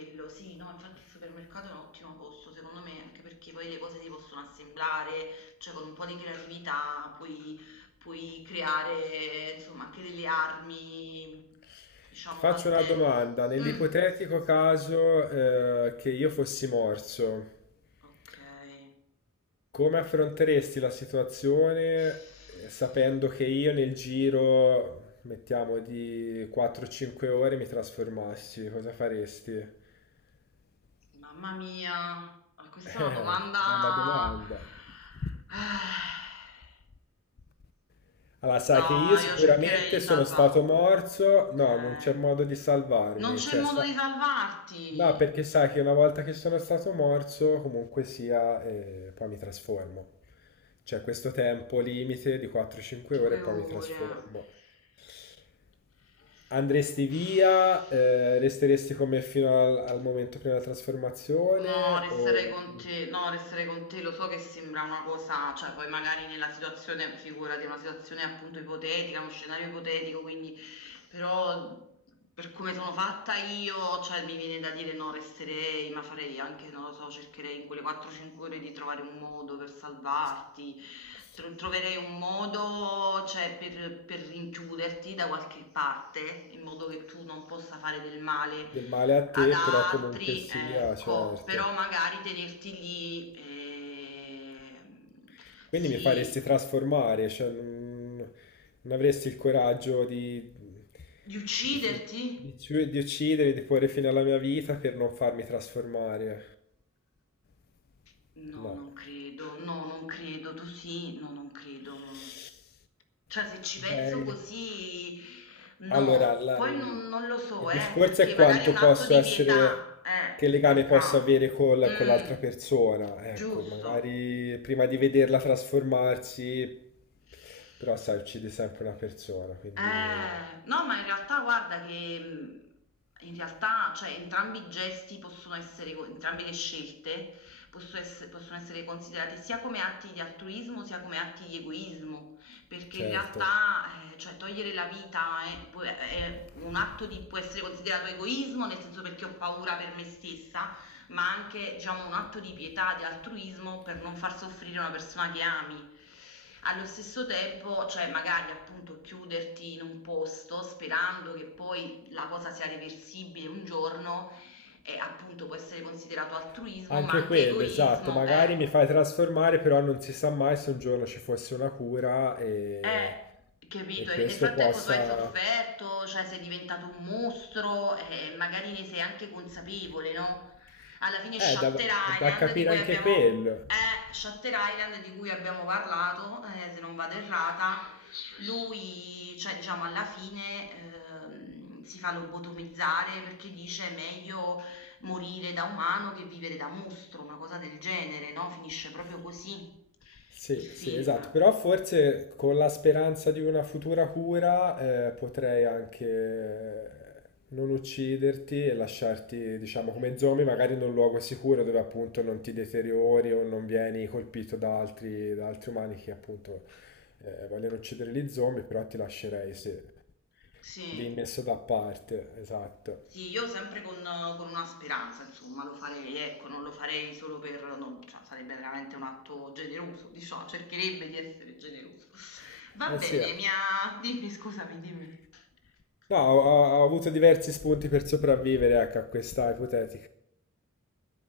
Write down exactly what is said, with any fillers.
Sì, no, infatti il supermercato è un ottimo posto, secondo me, anche perché poi le cose si possono assemblare, cioè con un po' di creatività puoi, puoi creare, insomma, anche delle armi, diciamo, Faccio una fatte. domanda, Mm, nell'ipotetico caso eh, che io fossi morso, ok. come affronteresti la situazione eh, sapendo che io nel giro, mettiamo, di quattro cinque ore mi trasformassi? Cosa faresti? Mamma mia, ma questa è una Eh, bella domanda. domanda. Allora, sai che io No, io cercherei sicuramente di sono stato salvarmi. morso, no, non c'è Eh, modo di non salvarmi, c'è cioè, modo di sta- no, salvarti. perché sai che una volta che sono stato morso, comunque sia, eh, poi mi trasformo. C'è questo tempo limite di quattro cinque ore e Due poi mi ore. trasformo. Andresti via, eh, resteresti con me fino al, al momento prima della No, trasformazione resterei o... con te, no, resterei con te, lo so che sembra una cosa, cioè poi magari nella situazione, figurati, una situazione appunto ipotetica, uno scenario ipotetico, quindi, però per come sono fatta io, cioè mi viene da dire no, resterei, ma farei anche, non lo so, cercherei in quelle quattro cinque ore di trovare un modo per salvarti, tro- troverei un modo, cioè per, per rinchiuderti da qualche parte, in modo che tu non possa fare del male del male a ad te, però comunque altri, sia, ecco, certo. però magari tenerti lì, ehm, Quindi mi faresti sì, trasformare, cioè non, non avresti il coraggio di, di di, ucciderti? di ucci- di uccidere, di porre fine alla mia vita per non farmi trasformare. No, No. non credo, no, non credo, tu sì, no, non credo. Cioè, se ci penso Beh, così, allora, no, la- poi non, non lo il so, eh, discorso è perché magari è quanto un atto posso di essere, pietà, che eh, di legame posso pietà. avere col- con l'altra Mm, persona. Ecco, giusto. magari prima di vederla trasformarsi, però sai, uccidi sempre una persona, quindi... Eh, no, ma in realtà guarda che mh, in realtà, cioè, entrambi i gesti possono essere, co- entrambe le scelte possono essere, possono essere considerate sia come atti di altruismo sia come atti di egoismo, perché in Certo, realtà, eh, cioè, togliere la vita è, può- è un atto di, può essere considerato egoismo, nel senso perché ho paura per me stessa, ma anche, diciamo, un atto di pietà, di altruismo per non far soffrire una persona che ami. Allo stesso tempo, cioè magari appunto chiuderti in un posto sperando che poi la cosa sia reversibile un giorno, e appunto può essere considerato altruismo, ma anche anche quello, esatto, egoismo, magari mi eh. fai trasformare, però non si sa mai se un giorno ci fosse una cura e, Eh, e capito? E nel questo frattempo tu hai possa... sofferto, cioè sei diventato un mostro e magari ne sei anche consapevole, no? Alla fine Eh, da, Shutter da Island, di capire cui anche abbiamo, quello. eh, Shutter Island di cui abbiamo parlato, eh, se non vado errata, lui, cioè diciamo alla fine ehm, si fa lobotomizzare perché dice è meglio morire da umano che vivere da mostro, una cosa del genere, no? Finisce proprio così il Sì, sì, esatto, film. però forse con la speranza di una futura cura eh, potrei anche eh, non ucciderti e lasciarti, diciamo, come zombie, magari in un luogo sicuro dove appunto non ti deteriori o non vieni colpito da altri, da altri umani che appunto eh, vogliono uccidere gli zombie, però ti lascerei, sì, lì Sì. messo da parte, esatto. Sì, io sempre con, con una speranza, insomma, lo farei, ecco, non lo farei solo per, no, cioè, sarebbe veramente un atto generoso, diciamo, cercherebbe di essere generoso. Va Eh sì, bene, mi ha... Dimmi, scusami, dimmi. no, ho, ho avuto diversi spunti per sopravvivere, ecco, a questa ipotetica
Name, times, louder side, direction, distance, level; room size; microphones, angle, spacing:
voice 1, 0.0-11.5 12.1-13.9 18.0-18.9 22.0-22.8 31.1-36.8 38.7-40.6 41.7-42.1 43.2-45.2 53.1-54.7 56.3-56.5 57.1-57.5 61.6-71.8 72.4-95.1 95.4-96.3 101.3-102.5 108.4-112.3 113.3-116.3 116.6-121.3 121.8-122.4 123.4-124.1 127.3-127.9 129.8-132.6 133.2-168.7 172.8-173.3 173.7-183.3 183.7-199.7 200.0-201.3 216.7-216.8 220.6-221.2 223.1-235.5, left 4 dB, 80° left, 1.7 m, -35 dB
voice 2, 12.4-17.5 19.7-22.2 22.5-25.0 25.2-29.7 32.9-33.4 33.7-34.4 38.4-43.9 45.0-50.0 50.9-54.4 55.0-55.4 56.5-62.5 88.8-91.6 95.7-98.5 98.8-100.7 102.7-106.5 108.6-108.8 111.9-112.6 113.9-114.3 115.9-116.6 118.0-119.7 120.4-123.4 123.7-126.7 127.4-129.8 130.0-130.2 143.0-143.4 166.9-173.1 174.0-175.3 181.4-181.8 182.2-183.6 200.3-207.1 207.5-216.9 217.2-219.8 220.9-223.0 232.4-232.6 232.9-233.3 236.1-240.1, left 5 dB, 45° left, 0.4 m, -27 dB
10.0 x 8.5 x 8.8 m
head